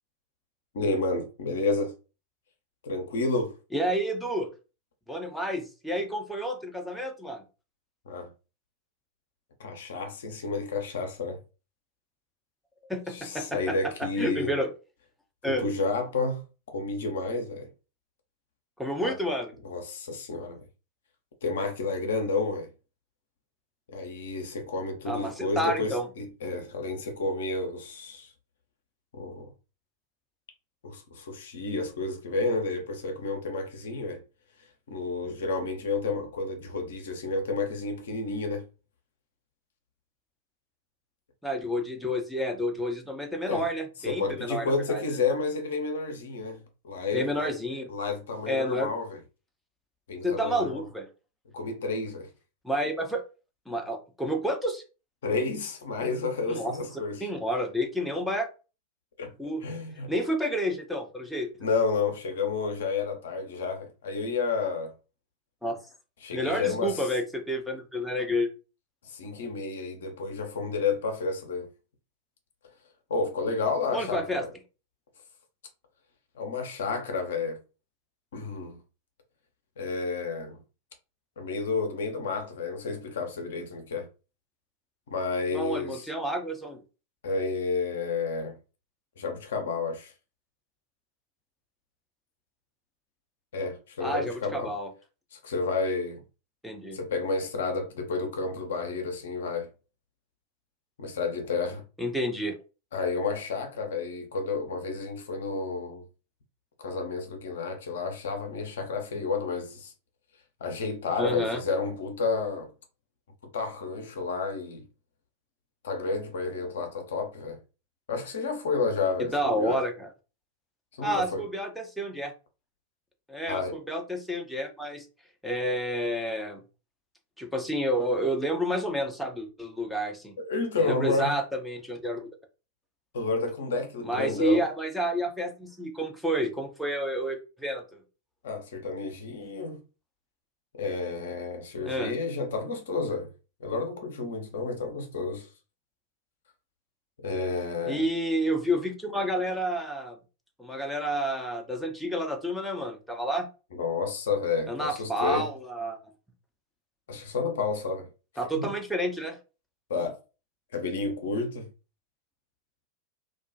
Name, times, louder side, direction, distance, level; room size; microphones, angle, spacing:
voice 1, 0.7-1.9 2.8-3.5 8.1-8.3 9.6-11.4 13.1-14.5 15.5-17.7 19.0-19.2 19.6-20.6 21.4-22.7 23.9-28.3 29.1-29.5 30.8-34.2 34.9-38.6 43.5-43.7 44.0-47.5 47.9-49.2 50.1-50.8 51.5-52.3 55.2-57.3 59.2-59.3 59.6-60.1 61.6-64.9 66.2-67.0 69.0-71.7 73.1-74.5 76.4-77.6 78.3-78.8 79.8-80.6 81.4-84.1 85.1-86.0 87.2-88.5 89.2-90.1 93.5-94.7 95.3-96.2 96.9-99.7 101.0-101.8 102.9-106.0 106.8-109.9 110.6-112.7 113.5-114.8 115.8-117.6 118.1-119.8 121.0-121.4 123.5-123.8 130.4-131.4 133.1-134.6 138.4-139.8 140.7-143.3 143.6-145.5 147.2-148.0 153.7-155.5 157.1-158.1 158.6-158.7 159.9-160.2 160.7-161.7, left 4 dB, 60° left, 0.5 m, -30 dB
voice 2, 3.7-4.5 5.1-7.4 12.9-14.7 15.4-15.6 18.8-19.5 25.1-26.1 41.4-45.0 47.1-47.8 48.5-48.9 50.2-51.1 52.6-53.2 53.7-54.8 56.5-56.7 57.2-58.5 59.4-59.6 60.1-61.5 65.6-65.8 66.3-68.5 73.9-74.4 85.5-86.8 94.0-94.9 96.6-97.0 102.0-102.6 111.2-111.6 119.3-120.1 121.0-122.3 123.3-125.1 125.4-126.6 127.4-130.4 130.8-132.3 134.0-138.0 141.9-142.1 147.9-150.2 150.6-153.5 154.7-156.0 158.4-159.4, equal, ahead, 0.5 m, -30 dB
2.3 x 2.1 x 2.5 m
figure-of-eight pair, 90°, 0 cm